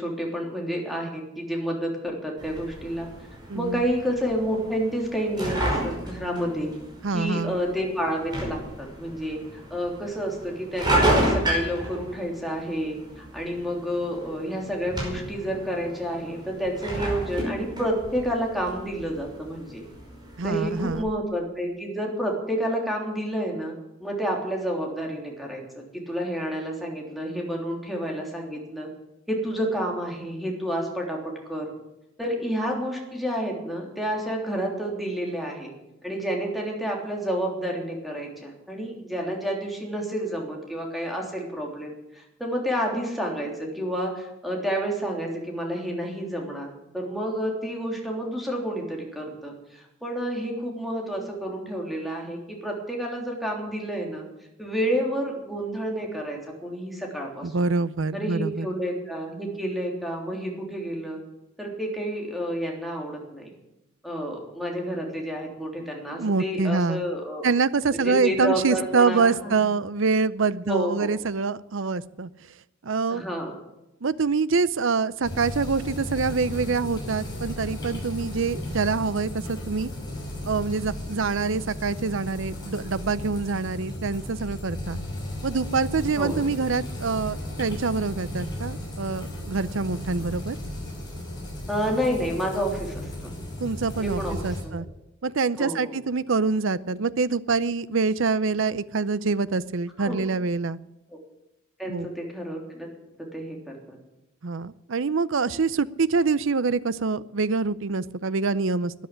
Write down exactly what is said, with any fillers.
छोटे पण म्हणजे आहेत, की जे मदत करतात त्या गोष्टीला. मग हं. काही कसं आहे मोठ्यांचेच काही नियम असतात घरामध्ये, हां, की हां. अ, ते पाळावेच लागतात. म्हणजे अ, कसं असतं, की त्यांनी जर सकाळी लवकर उठायचं आहे आणि मग अ, ह्या सगळ्या गोष्टी जर करायच्या आहेत, तर त्याचं नियोजन आणि प्रत्येकाला काम दिलं जातं म्हणजे. तर हे हां, खूप हां. महत्वाचं आहे, की जर प्रत्येकाला काम दिलंय ना, मग ते आपल्या जबाबदारीने करायचं, की तुला हे आणायला सांगितलं, हे बनवून ठेवायला सांगितलं, हे तुझं काम आहे, हे तू आज पटापट कर. तर ह्या गोष्टी ज्या आहेत ना, त्या अशा घरात दिलेल्या आहेत आणि ज्याने-त्याने ते आपल्या जबाबदारीने करायच्या आणि ज्याला ज्या दिवशी नसेल जमत किंवा काही असेल प्रॉब्लेम, तर मग ते आधीच सांगायचं किंवा अ, त्यावेळेस सांगायचं, की मला हे नाही जमणार. तर मग अ, ती गोष्ट मग दुसरं कोणीतरी करतं. पण अ, हे खूप महत्त्वाचं करून ठेवलेलं आहे, की प्रत्येकाला जर काम दिलंय ना, वेळेवर गोंधळ नाही करायचा कुणीही सकाळपासून. बरोबर, "अरे, हे बरोबर. ठेवलंय का? हे केलंय का? मग हे कुठे गेलं?" तर ते काही अ, यांना आवडत नाही. अ, माझ्या घरातले जे आहेत मोठे त्यांना असं ते मोठे हां. असं अ, त्यांना कसं म्हणजे सगळं एकदम बेजबाबदारपणा शिस्तबद्ध, वेळबद्ध हो, वगैरे हो. सगळं हवं असतं. अ, हां. मग तुम्ही जे स अ, सकाळच्या गोष्टी तर सगळ्या वेगवेगळ्या होतात, पण तरी पण तुम्ही जे ज्याला हवंय तसं तुम्ही अ, म्हणजे जा जाणारे सकाळचे जाणारे, ड डब्बा घेऊन जाणारे त्यांचं सगळं करता. मग दुपारचं जेवण हो. तुम्ही घरात अ, त्यांच्याबरोबर करतात का? अ, घरच्या मोठ्यांबरोबर? अ, नाही, नाही. माझं ऑफिस असतं. तुमचं मी पण पण ऑफिस असतं. ऑफिसमध्ये मग हो, त्यांच्यासाठी हो. तुम्ही करून जातात. मग ते दुपारी वेळच्या वेळेला एखादं जेवत असेल हो, ठरलेल्या वेळेला. हो. हो. त्यांचं ते ठरवलेलं तर ते हे करतात. हां. आणि मग असे सुट्टीच्या दिवशी वगैरे कसं वेगळं रुटीन असतं का? वेगळा नियम असतो?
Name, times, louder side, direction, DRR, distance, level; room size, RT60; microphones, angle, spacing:
voice 1, 0.0-3.1 3.5-6.7 7.1-19.8 20.4-23.7 24.0-28.9 29.3-31.7 32.2-35.7 36.0-54.3 54.6-57.5 58.1-61.2 61.6-63.5 64.0-67.5 67.9-69.5 70.7-71.1 73.1-73.5 86.2-86.4 91.7-93.4 94.0-94.8 95.6-96.0 100.0-100.2 101.1-101.2 101.8-102.9 103.3-104.0, equal, ahead, -1 dB, 3.3 m, -30 dB
sound 1, 2.4-21.0, right 1 dB, 20° right, 5.6 m, -32 dB
voice 2, 3.5-3.8 7.0-7.6 20.4-21.1 57.4-58.7 66.1-67.0 67.4-72.3 72.8-73.2 74.0-79.9 80.5-85.0 85.4-90.6 93.6-94.9 95.2-100.8 101.9-102.1 104.4-108.9, right 4 dB, 65° right, 17 dB, 0.6 m, -25 dB
sound 2, 75.2-94.6, left 1 dB, 20° left, 6.4 m, -35 dB
13.0 x 10.5 x 9.8 m, 0.92 s
head